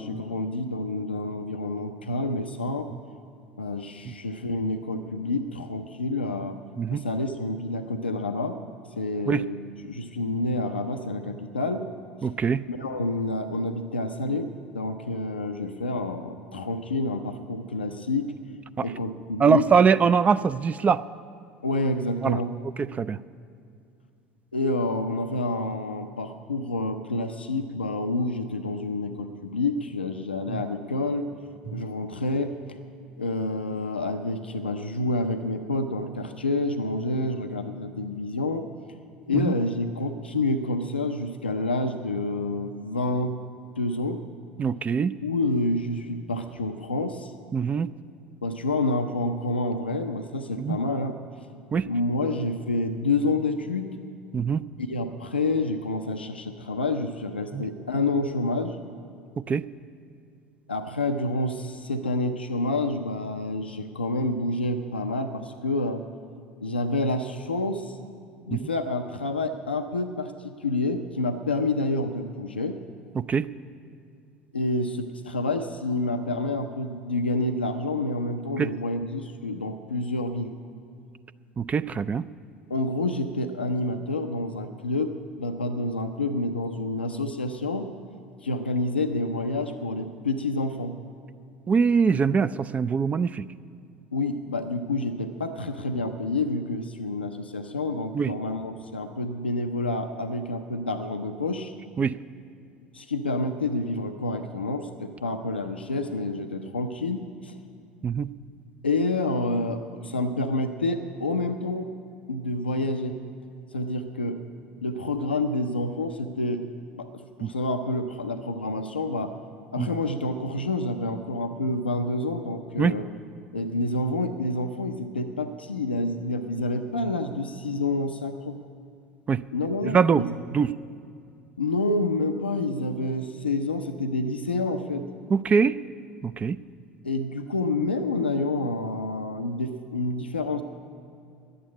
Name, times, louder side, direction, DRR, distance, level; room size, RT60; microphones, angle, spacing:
voice 1, 0.0-2.9 3.6-6.6 6.9-8.6 9.0-11.9 12.2-12.3 12.7-18.3 18.8-19.7 21.6-22.5 24.5-31.3 31.7-32.8 33.2-38.7 39.3-43.4 43.8-44.2 45.2-47.3 48.4-51.2 51.9-54.0 54.8-58.8 60.7-66.1 66.6-68.0 68.5-72.8 74.5-80.6 82.7-87.9 88.4-90.9 94.1-101.7 102.9-107.5 108.8-111.9 112.3-113.2 113.7-114.4 114.8-116.6 117.0-119.4 119.7-123.1 123.5-128.6 129.5-130.4 131.6-135.1 137.0-140.6, left 2 dB, 90° left, 7 dB, 0.5 m, -28 dB
voice 2, 12.2-12.6 18.8-18.9 19.4-21.0 22.2-22.4 23.0-23.2 30.5-30.6 31.7-31.8 39.3-39.5 44.6-45.1 47.5-47.9 50.6-50.8 51.7-51.8 54.3-54.6 57.5-57.7 59.5-59.6 68.5-68.6 73.3-73.5 78.6-78.7 81.6-82.2 91.7-93.4 98.1-98.3 102.0-102.1 108.0-108.3 117.4-117.5 119.8-119.9 122.8-122.9 129.3-129.4 129.9-130.2 130.5-130.7 135.3-135.8 136.2-136.6, right 6 dB, 25° right, 15 dB, 0.3 m, -22 dB
11.0 x 8.7 x 10.0 m, 2.4 s
figure-of-eight pair, 70°, 5 cm